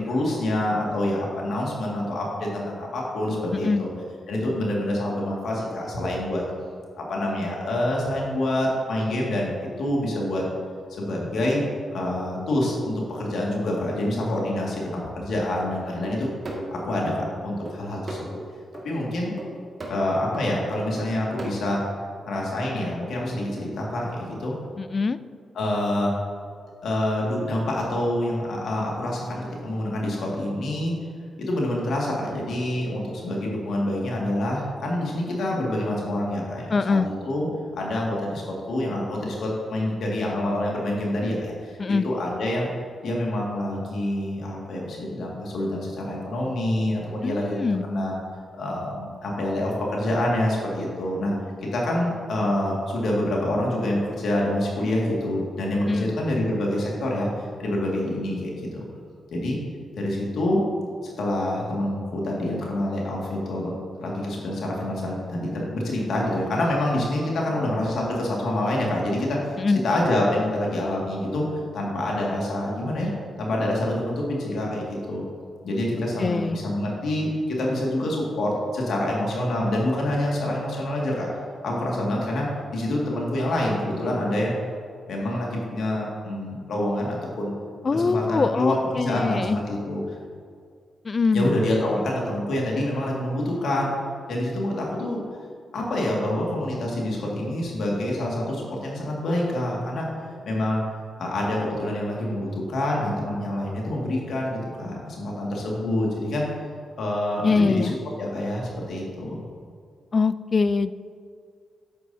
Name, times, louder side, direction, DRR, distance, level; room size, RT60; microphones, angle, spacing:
voice 1, 0.0-3.9 4.3-6.4 7.0-10.4 10.9-16.3 16.7-18.4 18.8-19.3 19.9-21.8 22.3-24.5 25.5-26.1 26.8-30.9 31.4-37.5 37.7-42.7 43.0-47.6 47.8-48.1 48.6-51.3 51.6-58.8 59.3-59.6 60.0-60.6 61.0-63.7 64.0-69.6 69.8-73.1 73.4-75.2 75.6-81.3 81.6-82.5 82.7-84.5 85.1-87.5 87.9-90.0 91.3-93.9 94.3-95.2 95.7-100.8 101.2-106.5 107.0-107.9 108.2-109.4, left 1 dB, 70° left, -2 dB, 2.0 m, -26 dB
voice 2, 3.5-3.8 24.8-25.2 36.7-37.1 41.8-42.0 47.2-47.9 55.9-56.1 69.6-69.8 76.2-76.6 87.8-89.6 91.1-91.6 107.4-107.9 110.1-110.9, left 4 dB, 45° left, 15 dB, 0.3 m, -23 dB
Drums percussions, 16.0-17.2 17.6-18.4 18.7-18.9 19.4-20.1 20.3-20.4 21.0-21.5, right 1 dB, 45° right, 1.9 m, -36 dB
9.5 x 8.5 x 2.7 m, 2.1 s
supercardioid pair, 45°, 0 cm